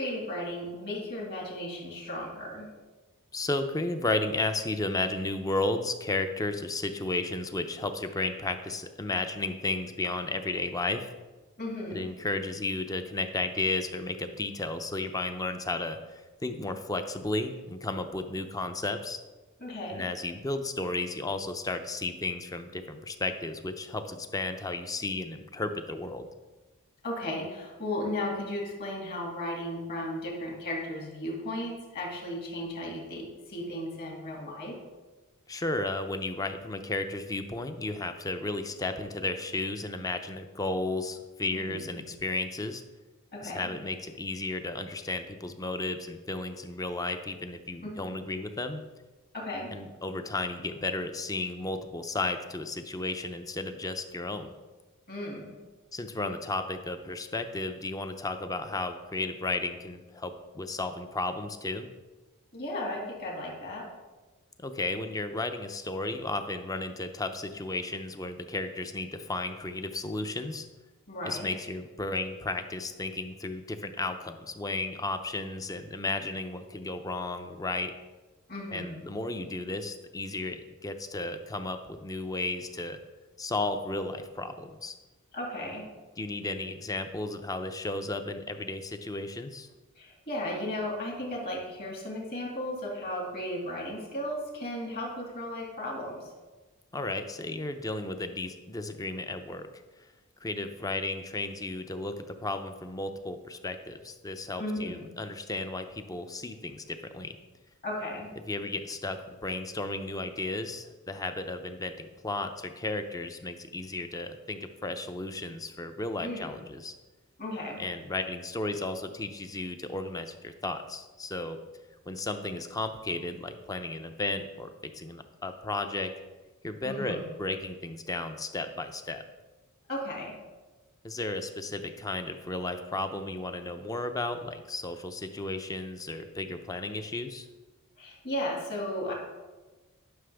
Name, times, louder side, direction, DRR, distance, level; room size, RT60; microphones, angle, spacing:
voice 1, 0.0-2.7 11.6-12.0 19.6-20.0 27.0-34.8 41.5-41.9 43.3-43.7 47.8-48.1 49.3-49.8 55.1-55.5 62.5-63.9 71.1-71.5 78.5-79.0 85.3-85.9 90.0-96.3 104.6-105.1 107.8-108.3 116.2-116.5 117.4-117.8 126.8-127.3 129.9-130.3 138.0-139.1, left 1 dB, 45° left, -1 dB, 2.3 m, -35 dB
voice 2, 3.3-11.1 11.9-19.2 19.9-26.3 35.5-42.8 43.4-48.8 49.7-54.5 55.9-61.9 64.6-70.7 71.2-77.9 78.7-83.0 83.4-84.9 86.2-89.7 96.9-99.7 100.4-107.4 108.4-116.9 117.8-121.6 122.1-126.1 126.6-129.2 131.0-137.5, left 2 dB, 15° left, 8 dB, 0.5 m, -34 dB
11.0 x 6.0 x 3.4 m, 1.2 s
head